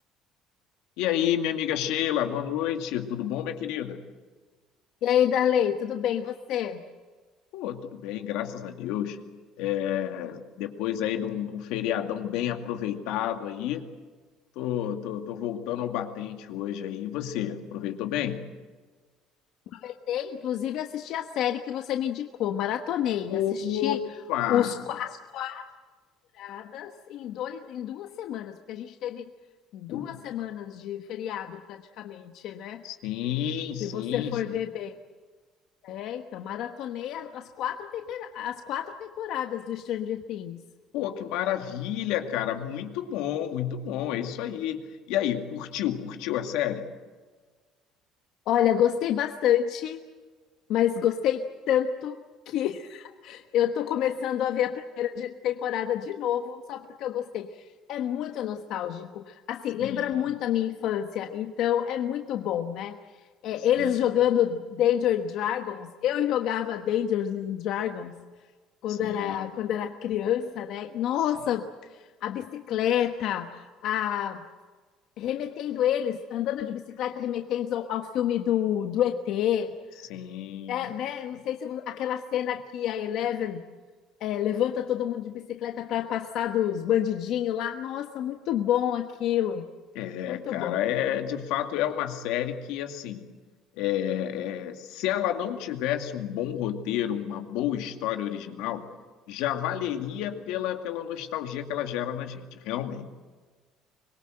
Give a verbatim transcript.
E aí, minha amiga Sheila, boa noite, tudo bom, minha querida? E aí, Darley, tudo bem, e você? Pô, tudo bem, graças a Deus. É, depois aí de um, de um feriadão bem aproveitado aí, tô, tô, tô voltando ao batente hoje aí. E você, aproveitou bem? Aproveitei, inclusive, assisti a série que você me indicou, maratonei, assisti Opa! os, qua- as quatro temporadas em, dois, em duas semanas, porque a gente teve duas semanas de feriado praticamente, né? Sim, Se você sim, for sim. ver bem. É, então, maratonei a- as quatro, tempera- as quatro temporadas do Stranger Things. Pô, que maravilha, cara, muito bom, muito bom, é isso aí. E aí, curtiu, curtiu a série? Olha, gostei bastante, mas gostei tanto que eu tô começando a ver a primeira de- temporada de novo, só porque eu gostei. É muito nostálgico. Assim, lembra muito a Sim, minha infância, então é muito bom, né? É, eles sim, jogando Danger Dragons, eu jogava Danger Dragons quando era, sim, quando era criança, né? Nossa, sim. a bicicleta, a remetendo eles, andando de bicicleta, remetendo ao, ao filme do, do E T, é, Sim. né? Não sei se aquela cena que a Eleven é, levanta todo mundo de bicicleta para passar dos bandidinhos lá. Nossa, muito bom aquilo. É, Muito cara, bom. é de fato é uma série que assim, é, é, se ela não tivesse um bom roteiro, uma boa história original, já valeria pela, pela nostalgia que ela gera na gente, realmente.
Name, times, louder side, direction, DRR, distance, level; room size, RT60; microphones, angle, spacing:
voice 1, 1.0-4.0 7.5-9.2 9.6-13.9 14.6-18.5 23.2-24.7 29.9-30.2 32.8-34.4 40.9-46.9 59.8-60.1 63.8-63.9 68.9-69.5 80.1-80.9 89.9-93.2 93.8-98.8 99.3-103.1, left 11 dB, 85° left, 6 dB, 2.3 m, -30 dB
voice 2, 5.0-6.8 19.7-24.0 24.5-25.7 26.3-29.3 29.7-32.8 33.8-34.9 35.8-40.6 48.5-50.0 50.7-63.0 63.4-68.2 68.8-71.7 72.2-74.4 75.2-79.7 80.7-83.6 84.2-89.6 90.3-90.8, left 10 dB, 55° left, 6 dB, 1.2 m, -28 dB
25.0 x 22.0 x 7.8 m, 1.4 s
cardioid pair, 165°, 0 cm